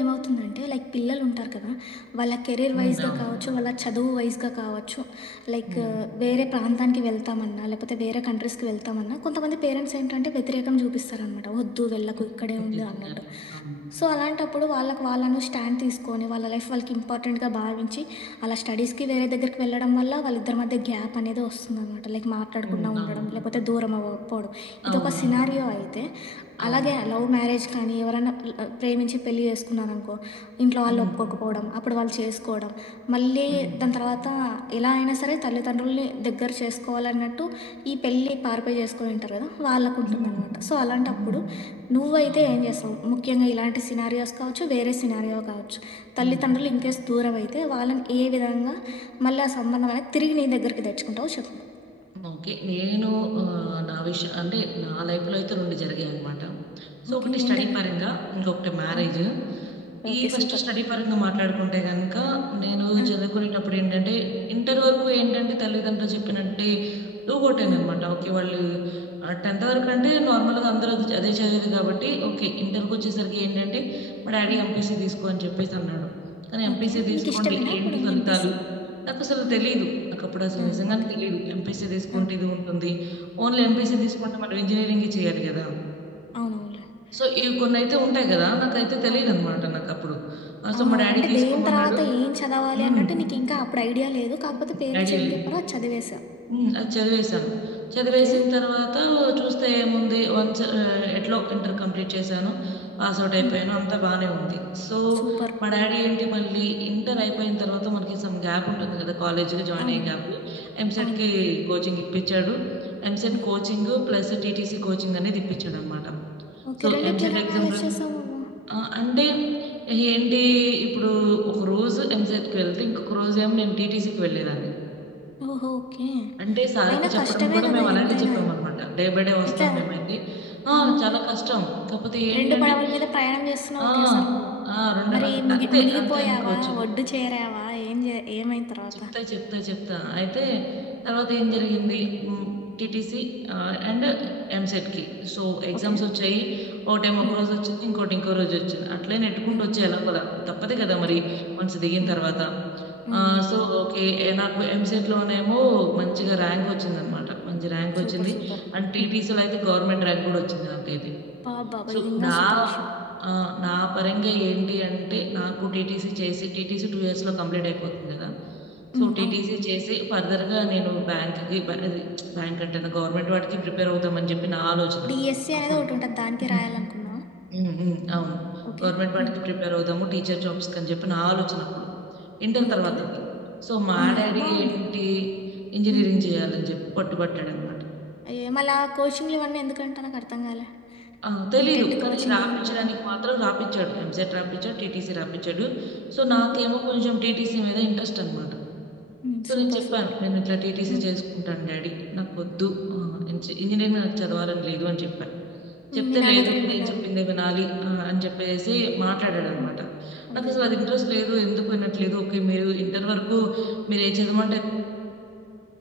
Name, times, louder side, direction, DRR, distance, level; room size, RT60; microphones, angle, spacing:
voice 1, 0.0-13.6 13.9-51.6 57.1-57.8 58.9-59.1 60.0-60.5 63.0-63.1 67.6-67.8 74.5-74.6 76.6-78.4 79.4-79.6 80.6-81.0 82.1-82.3 83.7-84.1 86.3-86.9 87.1-87.2 89.1-89.5 90.7-96.2 98.2-98.4 103.4-103.6 105.2-105.5 105.8-105.9 109.8-110.2 111.0-111.4 113.3-113.4 116.7-118.5 125.4-126.3 126.9-128.5 129.6-129.8 130.7-131.2 132.3-134.5 135.1-139.1 141.5-141.8 145.7-146.0 147.2-147.4 149.5-149.7 150.9-151.0 152.0-152.2 153.1-153.5 158.0-158.6 159.0-159.1 161.4-162.8 168.9-169.5 175.1-177.2 178.7-179.4 182.6-183.0 184.0-184.8 185.9-186.1 188.2-191.1 191.6-192.9 196.4-196.6 199.2-199.8 200.9-201.0 205.9-207.1 209.3-209.7 210.3-210.9, left 4 dB, 30° left, 10 dB, 0.3 m, -26 dB
voice 2, 2.7-3.2 5.7-6.0 12.7-13.2 13.5-13.8 22.6-23.3 24.8-25.4 26.6-26.9 30.9-31.1 33.5-33.8 40.0-40.3 41.1-41.4 46.2-46.5 52.1-59.7 60.1-76.1 76.5-78.5 79.0-79.9 80.2-85.7 87.1-92.0 92.7-93.1 94.9-95.4 96.5-112.6 113.0-116.1 116.8-117.8 118.7-124.7 126.4-132.7 133.8-134.3 134.6-136.7 139.1-140.6 141.0-144.2 144.5-152.5 153.1-161.1 161.9-162.7 163.2-168.3 169.0-172.0 172.3-175.1 175.7-175.8 176.4-176.6 177.5-178.4 178.8-181.9 182.4-182.9 183.6-185.3 185.7-187.8 191.2-198.5 199.5-205.3 205.9-214.6, right 1 dB, 65° right, 5 dB, 1.0 m, -24 dB
16.0 x 10.5 x 4.1 m, 2.8 s
head